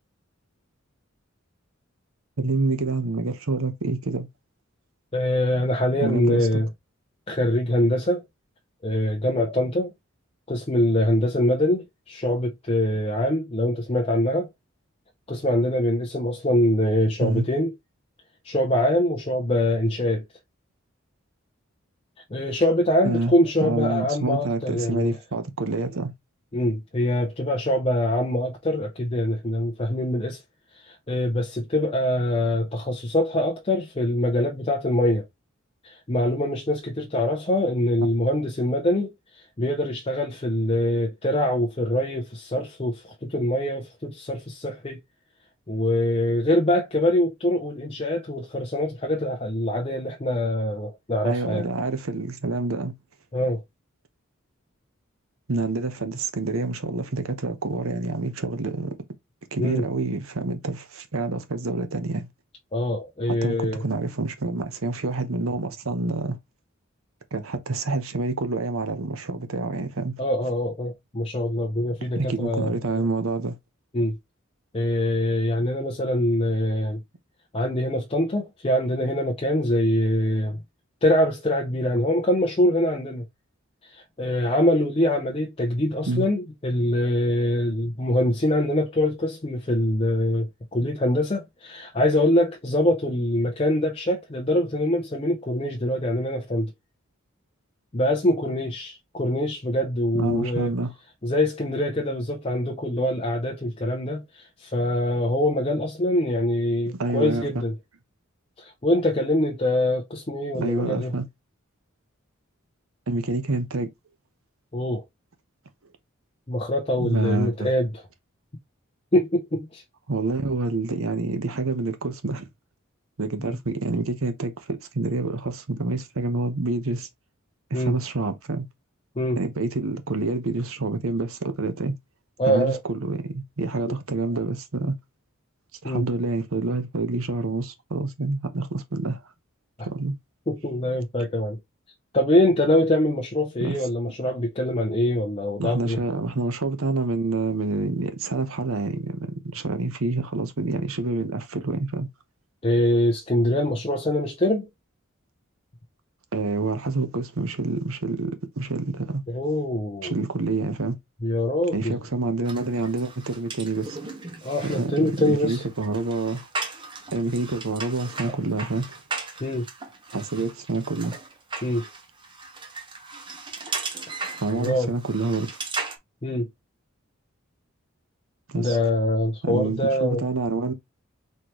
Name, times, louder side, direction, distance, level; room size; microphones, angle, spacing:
voice 1, 2.4-4.3 6.0-6.4 17.2-17.5 23.0-23.3 23.6-26.1 51.2-52.9 55.5-58.9 59.5-62.3 63.3-66.4 67.3-70.2 72.0-73.6 86.1-86.3 100.1-100.9 107.0-107.5 110.5-111.3 113.1-113.9 117.0-117.7 120.1-122.5 123.2-127.1 127.7-128.7 129.4-131.9 132.5-134.9 135.8-139.2 139.8-140.1 143.6-143.8 145.6-149.3 149.5-152.1 156.3-159.2 160.0-161.0 161.7-164.1 164.6-166.5 167.1-169.0 170.1-171.1 174.4-175.5 178.5-178.8 179.4-180.7, right 3 dB, 80° right, 0.8 m, -27 dB
voice 2, 5.1-6.7 7.3-8.2 8.8-9.9 10.5-14.5 15.3-17.7 18.4-20.3 22.3-25.2 26.5-30.4 30.7-35.3 35.8-45.0 45.7-51.7 53.3-53.6 59.6-59.8 62.7-63.8 70.2-73.1 73.9-74.2 74.7-77.0 77.5-80.6 81.0-83.2 83.8-96.7 97.9-100.7 101.2-107.7 108.6-111.1 114.7-115.0 116.5-117.9 119.1-119.8 123.4-123.6 127.7-127.9 129.2-129.4 132.4-132.8 133.8-133.9 135.8-136.0 139.8-139.9 140.5-141.6 142.1-146.0 152.6-154.7 159.3-160.1 161.2-162.0 164.4-165.6 169.4-169.7 171.6-171.8 174.5-174.9 176.2-176.5 178.5-180.2, left 1 dB, 30° left, 0.6 m, -24 dB
sound 1, 162.5-176.0, right 3 dB, 25° right, 0.7 m, -37 dB
4.4 x 3.2 x 3.0 m
head